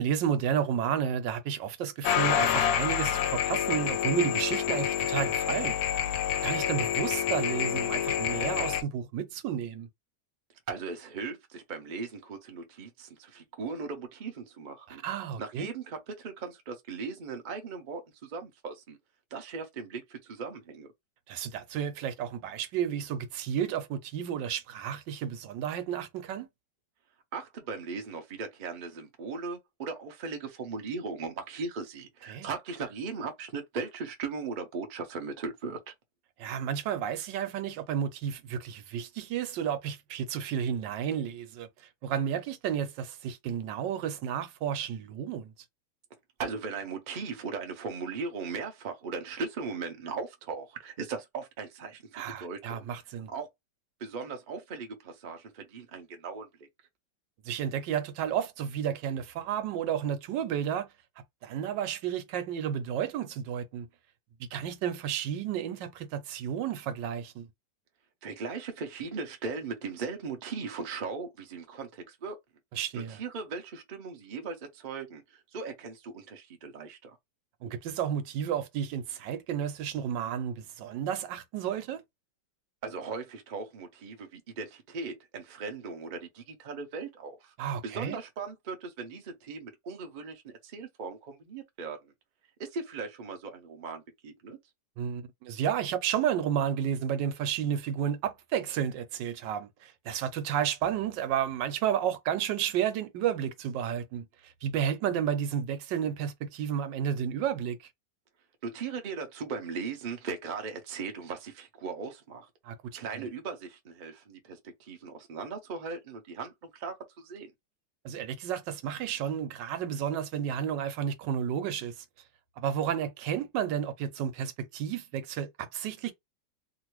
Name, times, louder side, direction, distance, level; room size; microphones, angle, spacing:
voice 1, 0.0-5.8 6.4-9.9 14.9-15.7 21.3-26.5 32.3-32.5 36.4-41.7 42.0-45.5 52.1-53.3 57.4-60.9 61.4-63.9 64.5-67.5 72.7-73.2 77.6-82.0 87.6-88.2 95.0-107.8 112.6-112.7 113.1-113.2 118.0-122.0 122.6-126.1, right 9 dB, 80° right, 1.3 m, -32 dB
sound 1, 2.0-8.8, left 10 dB, 70° left, 0.9 m, -28 dB
voice 2, 10.7-15.0 15.4-19.0 19.3-20.9 27.3-35.9 46.4-52.9 53.3-53.5 54.0-56.5 68.2-72.4 72.9-77.2 82.8-87.5 87.8-92.1 92.6-94.6 108.6-112.5 113.0-117.5, right 4 dB, 65° right, 0.4 m, -38 dB
2.8 x 2.6 x 3.0 m
omnidirectional pair, 2.0 m